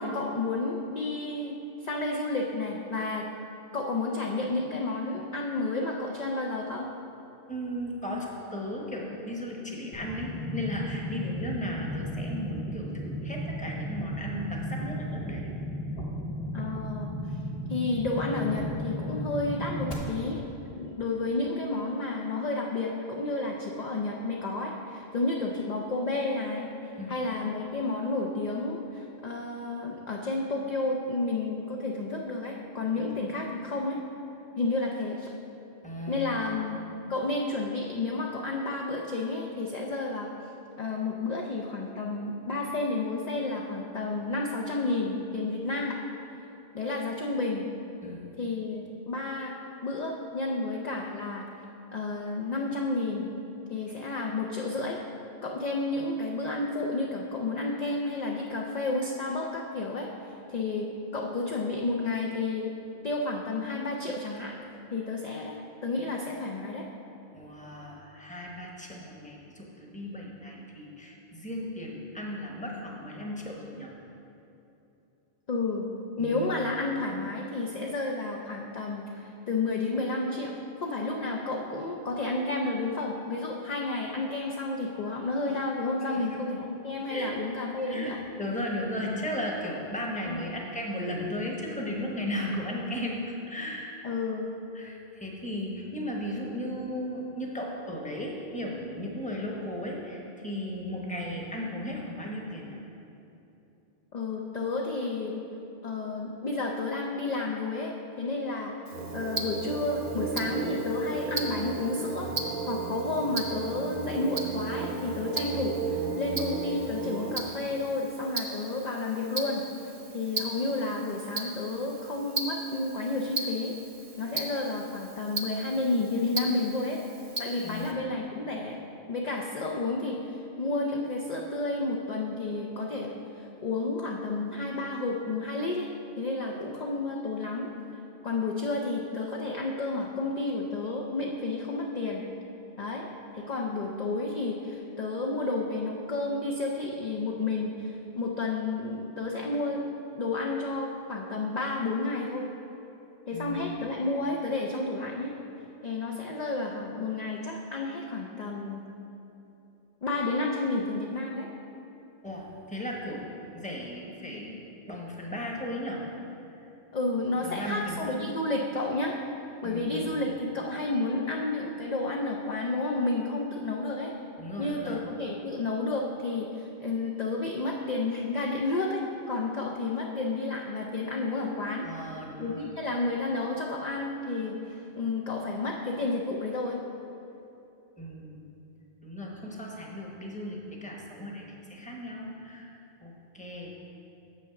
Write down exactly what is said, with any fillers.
Cậu muốn đi sang đây du lịch này và cậu có muốn trải nghiệm những cái món ăn mới mà cậu chưa ăn bao giờ không? Ừm, có tớ kiểu đi du lịch chỉ để ăn ấy, nên là đi đến nước nào là tớ sẽ muốn kiểu thử hết tất cả những món ăn đặc sắc nhất ở nước đấy. Ờ, thì đồ ăn ở Nhật thì cũng hơi đắt một tí đối với những cái món mà nó hơi đặc biệt cũng như là chỉ có ở Nhật mới có ấy. Giống như kiểu thịt bò Kobe này Ừ. hay là mấy cái món nổi tiếng ờ, ở trên Tokyo mình có thể thưởng thức được ấy. Còn những tỉnh khác thì không ấy. Hình như là thế. Nên À, là cậu nên chuẩn bị nếu mà cậu ăn ba bữa chính ấy, thì sẽ rơi vào ờ, một bữa thì khoảng tầm ba sen đến bốn sen là khoảng tầm năm sáu trăm nghìn tiền Việt Nam. Đấy là giá trung bình. ừ. Thì ba bữa nhân với cả là uh, năm trăm nghìn thì sẽ là một triệu rưỡi. Cộng thêm những cái bữa ăn phụ như kiểu cậu muốn ăn kem hay là đi cà phê uống Starbucks các kiểu ấy. Thì cậu cứ chuẩn bị một ngày thì tiêu khoảng tầm hai ba triệu chẳng hạn. Thì tớ sẽ tớ nghĩ là sẽ thoải mái đấy. Wow, hai ba triệu một ngày, ví dụ tớ đi bảy ngày thì riêng tiền ăn là mất khoảng mười lăm triệu rồi nhỉ? Ừ, Ừ. nếu mà là ăn thoải mái thì sẽ rơi vào khoảng tầm từ mười đến mười lăm triệu. Không phải lúc nào cậu cũng có thể ăn kem được đúng không? Ví dụ hai ngày ăn kem xong thì cổ họng nó hơi đau thì hôm sau mình không thể ăn kem hay là uống cà phê được nữa. Đúng rồi, đúng rồi, chắc là kiểu ba ngày mới ăn kem một lần thôi ấy, chứ không đến mức ngày nào cũng ăn kem. Ừ, Thế thì nhưng mà ví dụ như như cậu ở đấy, nhiều những người local ấy, thì một ngày ăn uống hết khoảng bao nhiêu tiền nhỉ? ừ tớ thì ờ, bây giờ tớ đang đi làm rồi ấy. Thế nên là ờ, buổi trưa, buổi sáng thì tớ hay ăn bánh uống sữa. Hoặc có hôm mà tớ dậy muộn quá ấy, thì tớ tranh thủ lên công ty tớ chỉ uống cà phê thôi. Xong là tớ vào làm việc luôn. Thì hầu như là buổi sáng tớ không mất quá nhiều chi phí. Nó sẽ rơi vào khoảng tầm mười hai mươi nghìn tiền Việt Nam mình thôi ấy. Tại vì bánh ở bên này cũng rẻ. Với cả sữa uống thì mua những cái sữa tươi một tuần thì có thể uống khoảng tầm hai ba hộp hai lít ấy. Thế nên là cũng không ờ, tốn lắm. Còn buổi trưa thì tớ có thể ăn cơm ở công ty của tớ miễn phí không mất tiền. Đấy. Thế còn buổi tối thì tớ mua đồ về nấu cơm đi siêu thị một mình. Một tuần tớ sẽ mua đồ ăn cho khoảng tầm ba bốn ngày thôi. Thế xong hết tớ lại mua ấy, tớ để trong tủ lạnh ấy. Thì nó sẽ rơi vào khoảng một ngày chắc ăn hết khoảng tầm ba đến năm trăm nghìn tiền Việt Nam đấy. Ồ, thế là kiểu rẻ phải bằng phần ba thôi ấy nhỉ? Ừ, nó Phần sẽ ba khác so với đi du lịch cậu nhá. Bởi vì đi du lịch thì cậu hay muốn ăn những cái đồ ăn ở quán đúng không? Mình không tự nấu được ấy. đúng rồi, Như đúng tớ rồi. có thể tự nấu được thì ừ, tớ bị mất tiền ga điện nước ấy. Còn cậu thì mất tiền đi lại và tiền ăn uống ở quán. Ờ, Thì đúng ít rồi. nhất là người ta nấu cho cậu ăn thì ừ, cậu phải mất cái tiền dịch vụ đấy rồi. Ừm, đúng rồi, không so sánh được, đi du lịch với cả sống ở đấy thì sẽ khác nhau. Ok.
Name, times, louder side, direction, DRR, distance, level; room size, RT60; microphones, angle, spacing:
voice 1, 0.0-3.2 3.7-6.9 16.5-17.1 17.7-20.4 20.7-26.7 27.1-34.0 34.6-35.3 36.1-36.8 37.1-40.3 40.8-46.0 46.7-47.7 48.4-49.6 49.8-51.5 51.9-53.3 53.7-55.0 55.4-62.7 63.0-64.6 64.9-66.9 75.5-75.9 76.2-80.5 80.8-88.2 90.3-90.4 94.0-94.5 104.1-105.4 105.8-108.7 109.1-112.3 112.7-119.6 120.1-123.7 124.2-127.0 127.4-128.8 129.1-135.9 136.2-137.7 138.2-142.2 142.8-143.1 143.3-149.8 150.1-152.5 153.3-155.3 155.8-158.8 160.0-161.5 166.9-169.2 169.6-174.1 174.6-179.0 179.3-181.9 182.4-186.8, left 3 dB, 45° left, 0 dB, 0.6 m, -31 dB
voice 2, 7.5-15.5 27.0-27.1 33.0-33.1 35.8-36.4 48.0-48.2 53.9-54.0 67.3-73.9 76.2-76.6 86.0-86.4 87.0-87.3 87.9-93.9 94.7-102.8 127.6-127.9 153.3-153.8 162.2-166.0 166.5-166.6 167.4-168.3 169.6-170.2 174.4-175.0 181.8-182.6 188.0-188.4 189.0-192.7 193.0-193.8, left 1 dB, 10° left, -1 dB, 1.0 m, -36 dB
sound 1, 9.9-19.9, equal, 65° left, 1.4 m, -35 dB
Tick-tock, 108.9-127.9, right 2 dB, 40° right, 0.7 m, -39 dB
sound 2, 108.9-117.3, right 5 dB, 60° right, 1.0 m, -34 dB
7.5 x 6.3 x 5.8 m, 2.9 s
omnidirectional pair, 1.1 m